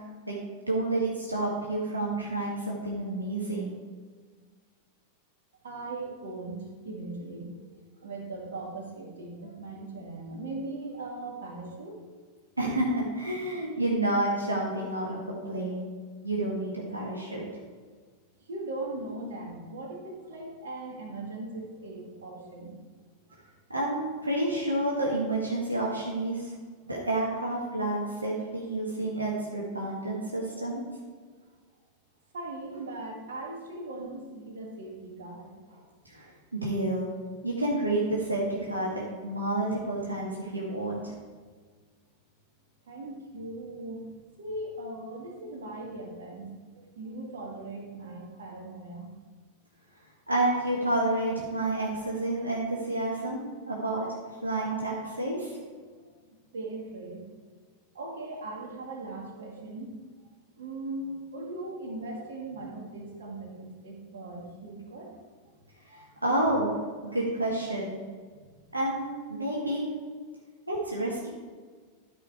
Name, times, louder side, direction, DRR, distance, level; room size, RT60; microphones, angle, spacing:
voice 1, 0.7-3.7 12.6-15.2 15.4-15.9 16.2-17.4 23.7-26.6 26.9-30.8 36.0-37.1 37.4-41.1 50.3-54.1 54.4-55.6 65.8-68.0 68.7-69.9 70.7-71.3, right 1 dB, 80° right, -3 dB, 1.5 m, -29 dB
voice 2, 5.6-12.0 18.4-22.8 23.3-23.5 32.3-35.9 42.9-49.1 55.9-56.0 56.5-57.3 57.9-60.0 60.5-65.2 65.9-66.2 67.1-67.2 68.5-68.7 69.5-69.6, right 2 dB, 65° right, 0 dB, 1.9 m, -39 dB
12.5 x 5.0 x 4.7 m, 1.5 s
figure-of-eight pair, 90°, 0 cm